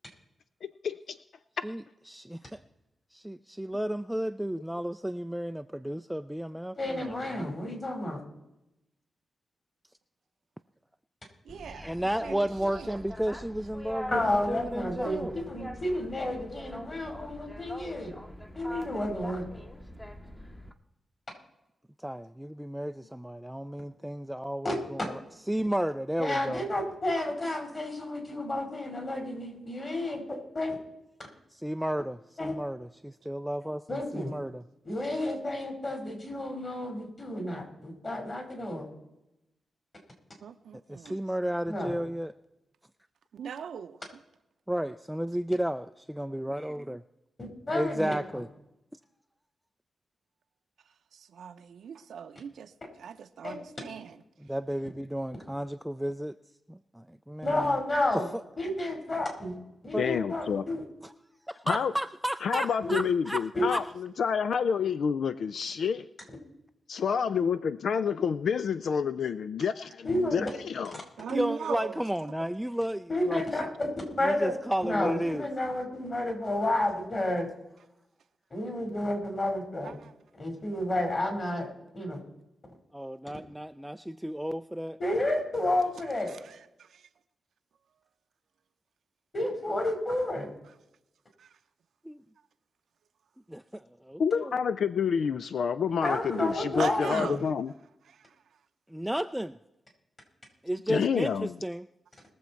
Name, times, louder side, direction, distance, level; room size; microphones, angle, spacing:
voice 1, 0.6-1.2 1.6-1.7 60.0-60.6 61.7-61.9 62.4-66.0 66.9-71.0 94.2-97.7 100.9-101.5, left 6 dB, 75° left, 0.4 m, -29 dB
voice 2, 1.6-2.6 3.1-7.4 11.7-14.2 14.5-15.3 22.0-25.2 25.5-26.6 31.5-34.6 40.9-42.3 44.7-47.0 47.7-48.5 54.4-56.3 56.7-57.7 58.3-58.4 59.9-60.1 61.0-61.1 61.5-63.8 71.3-73.4 74.2-75.5 82.9-85.0 92.0-92.2 93.5-94.6 98.9-99.5 100.6-101.9, equal, 5° right, 0.4 m, -33 dB
voice 3, 6.7-8.2 14.1-18.2 18.5-19.5 24.6-24.7 26.2-30.8 32.4-32.6 33.9-34.3 34.8-38.9 41.7-42.0 47.4-48.1 53.4-53.5 57.4-58.3 58.6-59.6 59.8-60.8 62.8-63.0 63.5-63.7 70.0-70.5 73.1-73.9 74.2-77.5 78.5-79.9 80.4-81.7 81.9-82.2 85.0-86.4 89.3-90.5 96.0-97.4, left 1 dB, 35° left, 4.7 m, -31 dB
voice 4, 11.4-11.9 12.2-13.0 35.2-35.3 40.4-41.2 43.3-44.0 51.1-52.7 53.0-54.2 71.2-72.0 79.8-80.1 86.3-87.1 91.4-91.6 96.8-97.4 98.1-98.4, right 7 dB, 85° right, 0.7 m, -40 dB
Boat Water vehicle, 11.5-20.7, equal, 10° left, 1.1 m, -43 dB
21.0 x 7.1 x 4.5 m
cardioid pair, 90°, 0 cm